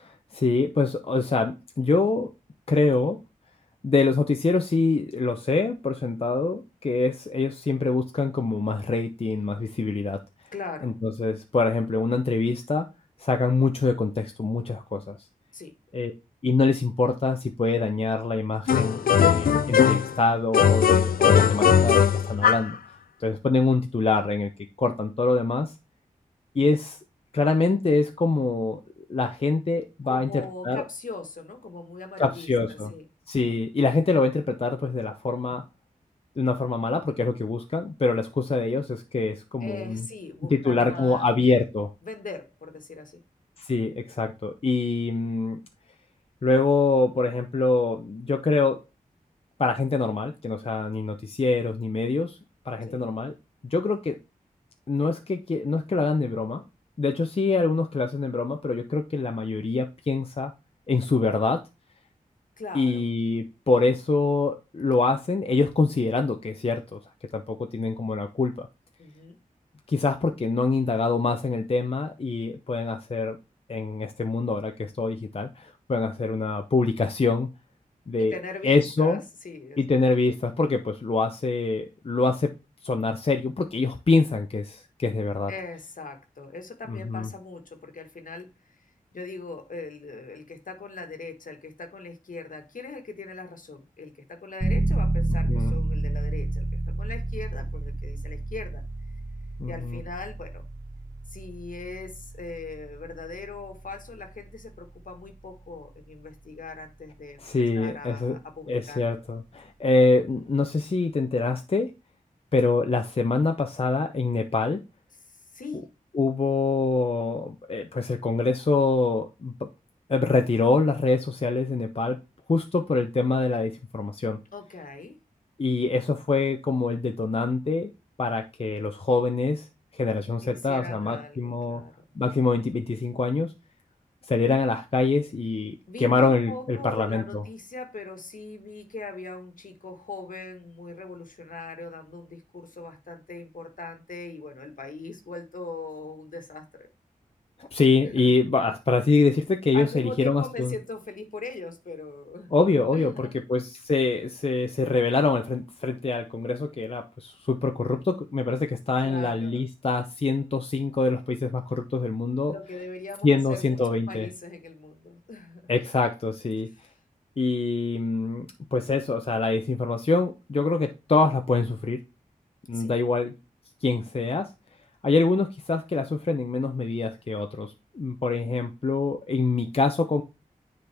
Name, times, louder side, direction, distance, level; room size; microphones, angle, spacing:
voice 1, 0.0-2.3 2.7-3.2 3.8-10.2 10.8-12.9 13.2-15.2 15.9-16.1 16.4-22.8 23.2-24.5 24.8-25.7 26.6-27.0 27.3-28.8 29.1-30.8 32.2-32.9 33.3-35.6 36.4-40.1 40.5-41.9 43.6-45.6 46.4-48.8 49.6-52.4 52.7-53.3 53.6-54.2 54.9-56.6 57.0-60.5 60.9-61.6 62.7-67.0 67.3-68.7 69.9-73.4 73.7-77.5 78.1-78.3 78.6-79.2 79.8-82.5 82.8-85.5 86.9-87.3 95.5-95.7 99.6-100.0 107.4-108.4 108.7-111.9 112.5-114.8 116.1-119.5 120.1-122.2 122.5-124.4 125.6-127.9 128.2-129.7 129.9-131.8 132.2-133.5 134.3-137.4 147.6-150.7 152.5-162.5 163.2-164.3 165.7-166.7 167.4-168.5 168.7-172.0 172.7-173.3 173.8-174.5 175.0-180.2, left 3 dB, 40° left, 0.7 m, -25 dB
voice 2, 10.5-11.0 15.5-15.7 30.0-33.0 39.6-41.3 42.0-43.2 52.9-53.0 62.6-63.0 69.0-69.4 78.1-79.8 85.5-88.8 89.1-98.8 99.7-100.6 101.3-109.0 115.5-115.9 124.5-125.2 130.4-131.9 135.9-146.9 148.0-148.3 149.7-152.5 152.9-153.4 159.0-159.6 162.5-165.6 172.7-173.0, left 3 dB, 70° left, 1.5 m, -40 dB
Funny Loop, 18.7-20.2 20.5-22.8, left 8 dB, 90° left, 0.4 m, -19 dB
sound 1, 94.6-105.1, right 2 dB, 25° right, 2.0 m, -30 dB
9.6 x 3.9 x 3.4 m
wide cardioid pair, 85°, 14 cm